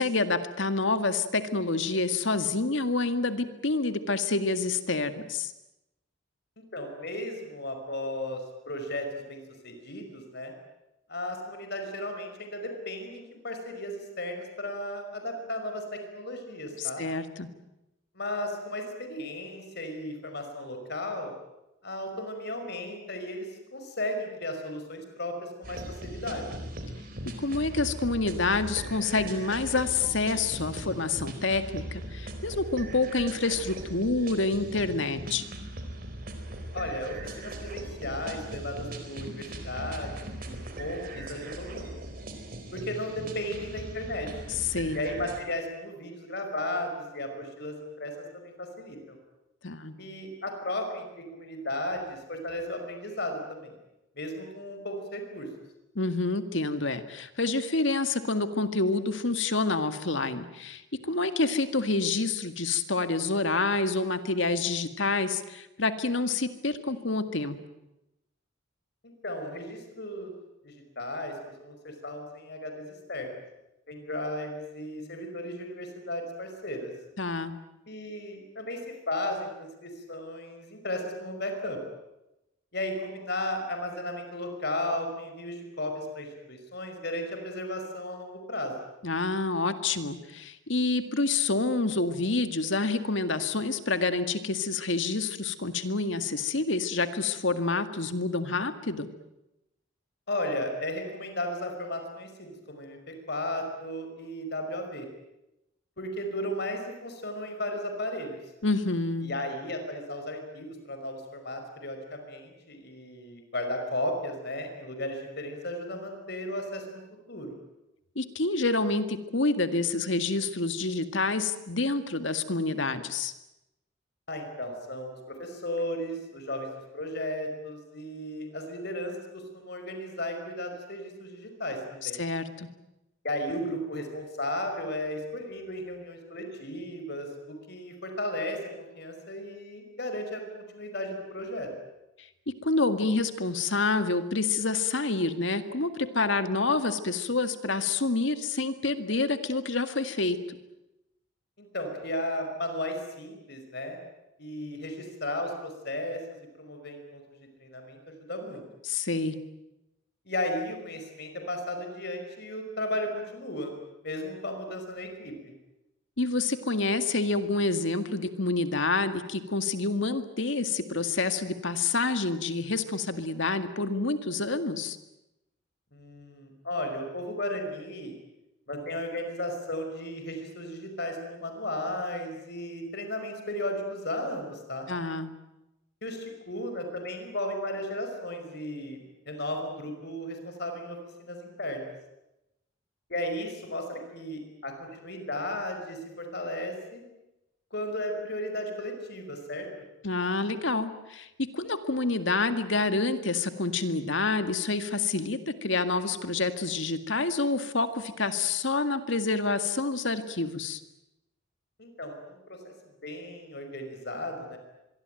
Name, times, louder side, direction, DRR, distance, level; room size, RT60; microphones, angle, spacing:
voice 1, 0.0-5.5 16.8-17.5 27.4-35.5 44.7-45.0 49.6-50.0 56.0-67.6 77.2-77.6 89.0-99.1 108.6-109.3 118.2-123.3 132.0-132.7 142.2-142.3 142.6-150.6 158.8-159.4 166.2-175.0 184.9-185.3 200.0-210.8, left 3 dB, 75° left, 10 dB, 2.0 m, -28 dB
voice 2, 6.6-10.5 11.1-17.0 18.1-21.3 21.8-26.5 36.7-41.9 42.7-44.3 44.9-49.2 49.9-53.7 54.2-55.5 69.0-70.3 70.6-71.3 71.6-73.4 73.9-76.9 77.9-78.8 79.1-81.8 82.7-88.7 100.3-105.1 106.0-108.4 109.2-117.0 117.3-117.6 124.3-132.2 133.2-141.7 151.6-154.0 154.4-156.2 156.5-157.2 157.6-158.6 160.3-163.7 164.0-165.5 175.9-178.1 178.7-184.9 186.0-191.9 193.1-197.0 197.7-199.7 211.8-212.7 213.0-214.6, left 1 dB, 60° left, 5 dB, 5.4 m, -35 dB
sound 1, 25.6-45.4, right 1 dB, 50° right, 4.3 m, -40 dB
25.0 x 22.5 x 9.1 m, 0.91 s
head